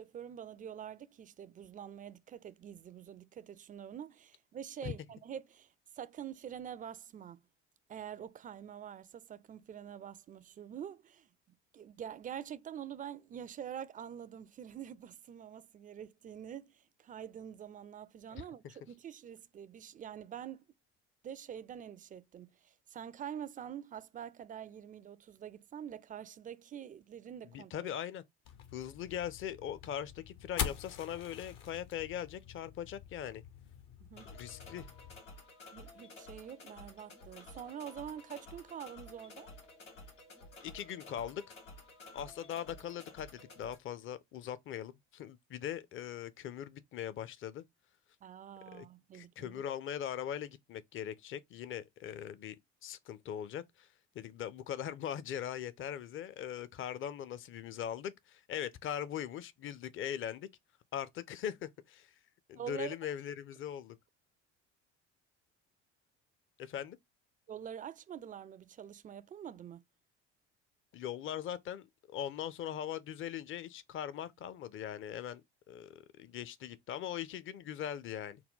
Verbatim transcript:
şoförüm bana diyorlardı ki işte buzlanmaya dikkat et, gizli buza dikkat et, şuna buna. Ve şey hani hep sakın frene basma. Eğer o kayma varsa sakın frene basma, şu bu. Ger- gerçekten onu ben yaşayarak anladım frene basılmaması gerektiğini, kaydığın zaman ne yapacağını, ama çok müthiş riskli bir şey. Yani ben de şeyden endişe ettim. Sen kaymasan hasbelkader yirmi ile otuzda gitsem bile karşıdakilerin de Bir, kontrol. tabii aynen. Hızlı gelse o karşıdaki fren yapsa sana böyle kaya kaya gelecek, çarpacak yani. Hı hı. Riskli. Hi- Hiç şey yok, berbattı. Sonra o zaman kaç gün kaldınız orada? İki gün kaldık. Aslında daha da kalırdık, hadi dedik daha fazla uzatmayalım. Bir de e, kömür bitmeye başladı. E, Aa, k- Kömür tehlikeli. almaya da arabayla gitmek gerekecek. Yine e, bir sıkıntı olacak. Dedik da bu kadar macera yeter bize. E, kardan da nasibimizi aldık. Evet, kar buymuş. Güldük, eğlendik. Artık Yolları, dönelim evlerimize olduk. Efendim? yolları açmadılar mı? Bir çalışma yapılmadı mı? Yollar zaten ondan sonra hava düzelince hiç kar mar kalmadı yani. Hemen e, geçti gitti ama o iki gün güzeldi yani.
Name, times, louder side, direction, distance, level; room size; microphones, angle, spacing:
voice 1, 0.0-7.4 7.9-11.3 11.7-20.7 21.2-27.7 34.0-34.3 35.7-39.5 48.2-49.6 62.5-63.0 67.5-69.8, right 9 dB, 25° right, 0.3 m, -46 dB
voice 2, 27.5-28.2 28.7-33.4 34.3-34.9 40.6-41.5 42.1-47.6 48.7-48.9 49.1-53.9 54.2-60.5 60.9-62.1 62.5-64.0 66.6-67.0 70.9-71.9 72.1-75.4 75.7-78.4, left 10 dB, 35° left, 0.5 m, -40 dB
sound 1, 28.4-35.2, left 9 dB, 65° left, 0.9 m, -44 dB
sound 2, 34.2-43.8, left 2 dB, 90° left, 1.3 m, -53 dB
3.8 x 2.2 x 3.7 m
hypercardioid pair, 60°, 35 cm